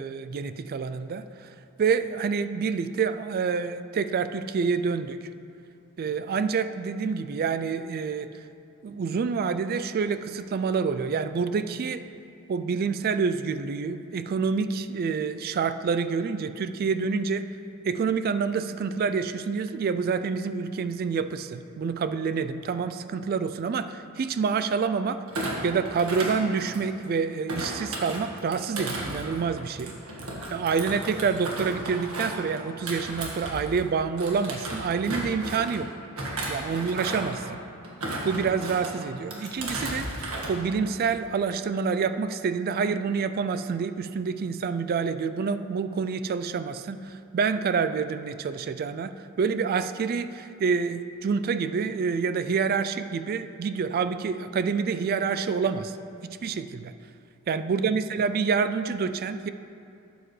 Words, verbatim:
genetik alanında. Ve hani birlikte e, tekrar Türkiye'ye döndük. E, ancak dediğim gibi yani e, uzun vadede şöyle kısıtlamalar oluyor. Yani buradaki o bilimsel özgürlüğü, ekonomik e, şartları görünce, Türkiye'ye dönünce ekonomik anlamda sıkıntılar yaşıyorsun. Diyorsun ki ya bu zaten bizim ülkemizin yapısı. Bunu kabullenelim. Tamam sıkıntılar olsun ama hiç maaş alamamak ya da kadrodan düşmek ve e, işsiz kalmak rahatsız edici, inanılmaz bir şey. Yani ailene tekrar doktora bitirdikten sonra yani otuz yaşından sonra aileye bağımlı olamazsın. Ailenin de imkanı yok. Yani onunla uğraşamazsın. Bu biraz rahatsız ediyor. İkincisi de o bilimsel araştırmalar yapmak istediğinde hayır bunu yapamazsın deyip üstündeki insan müdahale ediyor. Buna, bu konuya çalışamazsın. Ben karar veririm ne çalışacağına. Böyle bir askeri e, junta gibi e, ya da hiyerarşik gibi gidiyor. Halbuki akademide hiyerarşi olamaz. Hiçbir şekilde. Yani burada mesela bir yardımcı doçent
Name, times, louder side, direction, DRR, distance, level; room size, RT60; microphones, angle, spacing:
voice 1, 0.0-5.2 6.0-8.3 8.8-12.0 12.5-17.4 17.8-25.2 25.6-29.9 30.5-35.9 36.5-37.6 38.2-56.0 56.2-56.9 57.5-59.5, right 5 dB, 45° right, 11 dB, 0.3 m, -27 dB
Thump thud, 25.3-27.0 27.5-33.8 34.2-35.8 36.2-37.4 37.8-38.9 39.3-40.5 40.8-41.1, right 1 dB, 75° right, 1.6 m, -34 dB
12.0 x 7.9 x 3.2 m, 2.5 s
head